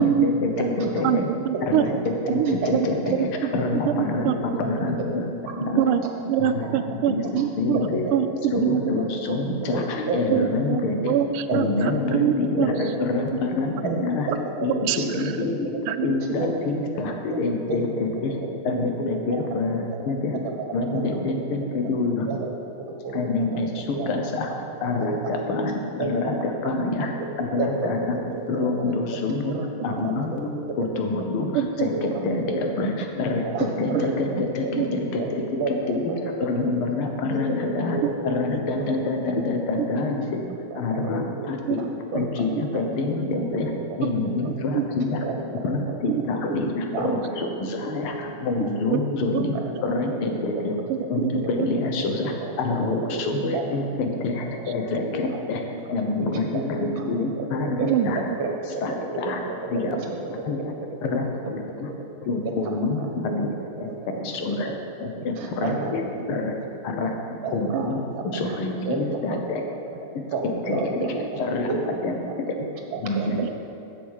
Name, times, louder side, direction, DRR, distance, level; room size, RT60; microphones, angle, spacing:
voice 1, 0.0-1.3 1.6-5.9 6.4-8.0 8.5-11.2 11.5-14.3 14.6-20.4 20.7-22.3 23.1-24.5 24.8-28.2 28.5-29.6 29.8-35.6 35.9-45.3 45.6-49.5 49.8-58.3 58.8-59.4 59.7-60.0 60.5-60.6 61.0-61.9 62.2-66.6 66.8-69.6 70.1-71.8 72.0-72.6 73.0-73.5, left 3 dB, 85° left, 3 dB, 1.9 m, -27 dB
voice 2, 1.0-1.8 2.3-2.9 3.1-3.3 4.0-4.3 5.8-7.8 8.1-8.9 10.3-11.6 12.1-12.7 13.3-13.4 14.7-15.0 15.9-16.1 31.5-32.1 34.3-34.4 34.8-34.9 38.0-38.1 41.7-41.8 42.6-42.7 44.0-44.1 44.7-44.8 46.1-46.2 48.9-49.0 49.3-49.5 50.9-51.7 57.8-58.4 59.8-59.9 67.7-67.9 73.4-73.5, right 10 dB, 85° right, 10 dB, 1.5 m, -24 dB
voice 3, 2.6-3.1 3.8-3.9 5.7-5.9 6.3-6.4 8.0-8.1 9.0-9.1 9.7-9.8 10.1-10.7 11.5-11.7 12.7-12.9 13.8-15.1 16.4-16.8 17.3-17.4 17.7-18.0 19.3-19.5 20.9-21.0 22.3-22.6 23.0-23.6 23.9-24.2 25.2-25.3 26.0-26.3 27.2-27.3 27.6-27.9 28.3-28.7 29.5-30.5 31.9-32.0 32.3-32.5 33.5-34.7 35.2-35.3 35.6-36.2 36.6-37.0 37.3-38.1 38.8-39.0 40.7-41.0 41.4-41.5 42.1-42.4 43.3-43.4 43.9-44.0 44.4-44.5 45.2-45.4 46.9-47.1 48.9-49.0 49.3-49.4 52.8-53.2 53.5-53.6 54.6-54.9 56.2-57.0 57.4-57.5 57.8-58.8 59.4-59.6 62.0-62.1 62.4-62.5 63.0-63.1 64.3-64.4 64.6-64.9 65.2-65.9 66.6-66.7 67.4-67.9 68.2-68.5 68.9-69.2 69.6-70.0 70.3-71.4 71.7-72.2 72.6-73.5, right 3 dB, 70° right, 1 dB, 1.9 m, -31 dB
7.9 x 7.1 x 7.3 m, 2.6 s
omnidirectional pair, 2.3 m